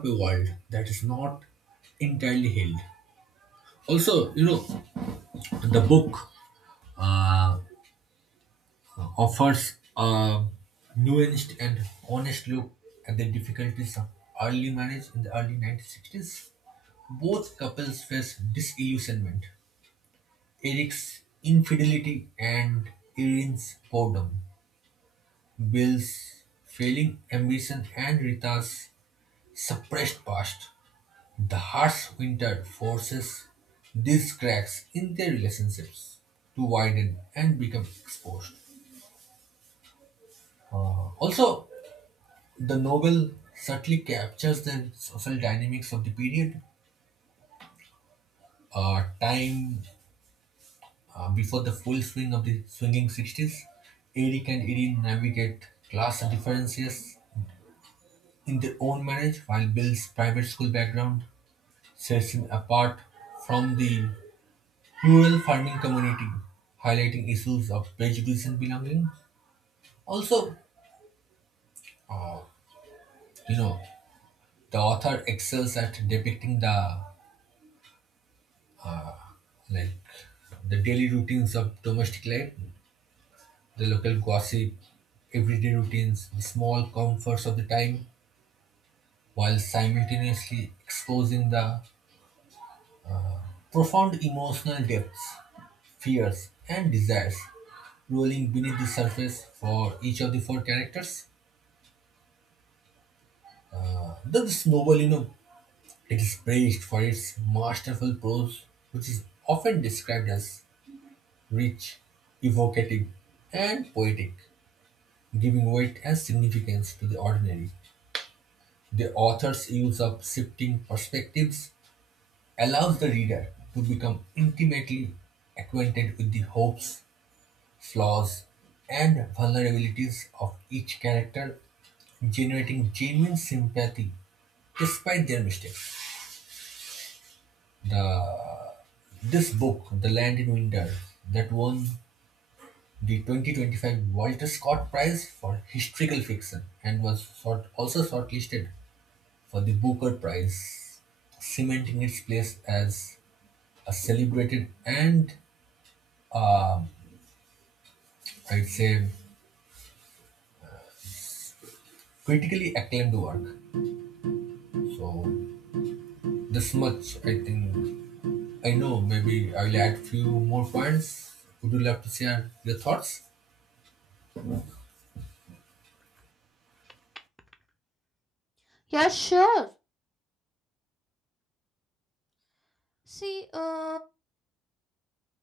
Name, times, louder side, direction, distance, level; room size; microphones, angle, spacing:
voice 1, 0.0-1.4 2.0-3.0 3.6-7.6 8.9-10.5 10.9-12.7 13.0-14.1 14.3-16.5 17.0-19.5 20.6-21.2 21.4-24.4 25.6-26.4 26.7-28.9 29.5-30.7 31.4-33.5 33.9-36.1 36.6-39.1 40.0-40.1 40.7-42.0 42.6-46.6 47.6-47.7 48.7-49.9 51.1-55.6 55.9-57.7 58.5-61.3 62.0-64.3 64.9-66.4 66.8-69.1 70.1-70.9 72.1-72.5 72.7-74.0 74.7-77.1 78.8-79.3 79.7-82.7 83.8-84.7 85.3-88.1 89.4-91.8 92.5-95.7 96.0-101.2 103.4-105.6 105.8-108.6 108.9-110.6 110.9-111.1 111.5-112.0 112.4-113.1 113.5-114.3 115.3-117.7 118.1-118.3 118.9-121.7 122.6-125.1 125.6-127.0 127.8-128.4 128.9-131.6 132.2-134.1 134.7-137.4 137.8-138.8 139.2-142.0 142.6-142.7 143.0-148.7 149.5-151.0 151.4-153.1 153.9-155.4 156.3-156.9 158.2-159.3 159.7-159.9 160.6-161.8 162.3-163.5 165.0-165.4 166.5-167.9 168.6-171.3 171.6-173.2 174.4-174.8 175.2-175.6, right 8 dB, 55° right, 0.7 m, -27 dB
sound 1, 163.3-170.8, right 9 dB, 80° right, 1.0 m, -33 dB
voice 2, 178.9-179.7 183.1-184.0, equal, ahead, 0.6 m, -25 dB
2.7 x 2.7 x 3.3 m
supercardioid pair, 75°, 0 cm